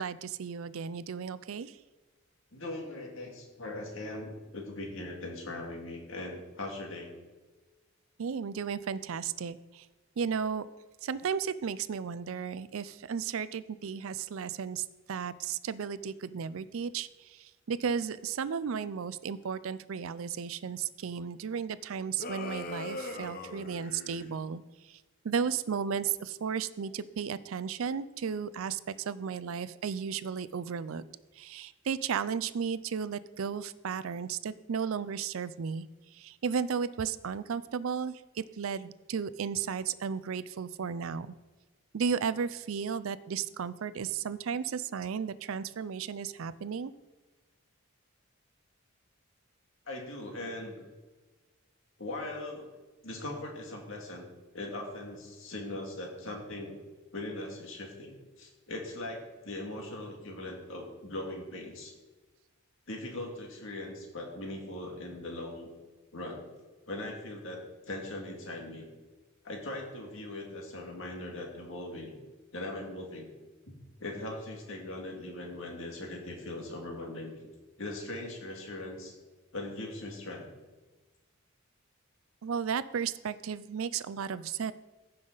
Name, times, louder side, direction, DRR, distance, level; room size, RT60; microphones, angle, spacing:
voice 1, 0.0-1.7 8.2-9.8 10.2-10.7 11.0-17.1 17.7-24.6 25.2-31.0 31.4-35.9 36.2-41.3 41.9-46.9 82.4-84.7, right 6 dB, 70° right, 16 dB, 0.4 m, -34 dB
voice 2, 2.5-7.1 49.9-50.8 52.0-52.7 53.0-54.3 54.5-56.7 57.1-61.9 62.9-65.7 66.1-66.4 66.9-68.9 69.4-72.2 72.5-73.3 74.0-77.5 77.8-79.2 79.5-80.4, left 1 dB, 60° left, 0 dB, 2.1 m, -40 dB
sound 1, 22.2-24.3, left 2 dB, 40° left, 0.9 m, -40 dB
15.0 x 5.6 x 4.0 m, 1.3 s
head